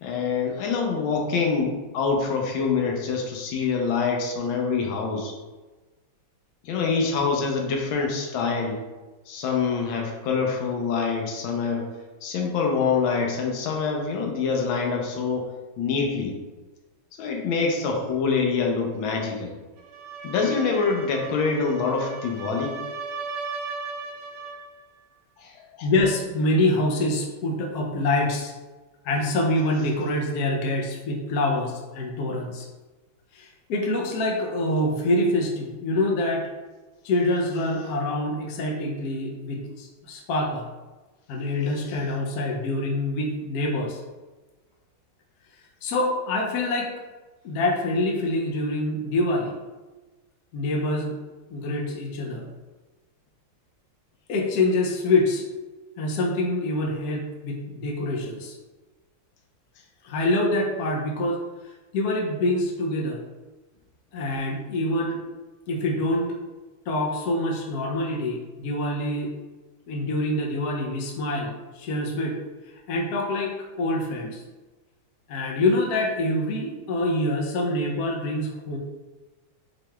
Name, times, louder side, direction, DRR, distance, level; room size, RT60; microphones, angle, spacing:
voice 1, 0.0-5.3 6.6-8.8 9.3-11.9 12.2-15.5 15.8-16.4 17.2-19.5 20.2-22.8 25.4-25.6, left 5 dB, 90° left, 1 dB, 1.4 m, -25 dB
Violin single note swell, 19.8-24.7, right 4 dB, 75° right, 1.1 m, -36 dB
voice 2, 25.8-28.5 29.0-32.7 33.3-36.4 37.0-40.7 41.3-44.0 45.8-46.9 47.4-49.6 50.5-51.2 51.5-52.5 54.3-55.4 56.0-58.5 60.0-61.4 61.9-63.2 64.1-65.2 65.7-66.4 66.9-69.3 69.9-72.4 72.9-74.4 75.3-78.8, left 1 dB, 70° left, 1 dB, 0.9 m, -25 dB
4.7 x 3.0 x 2.2 m, 1.2 s
omnidirectional pair, 2.2 m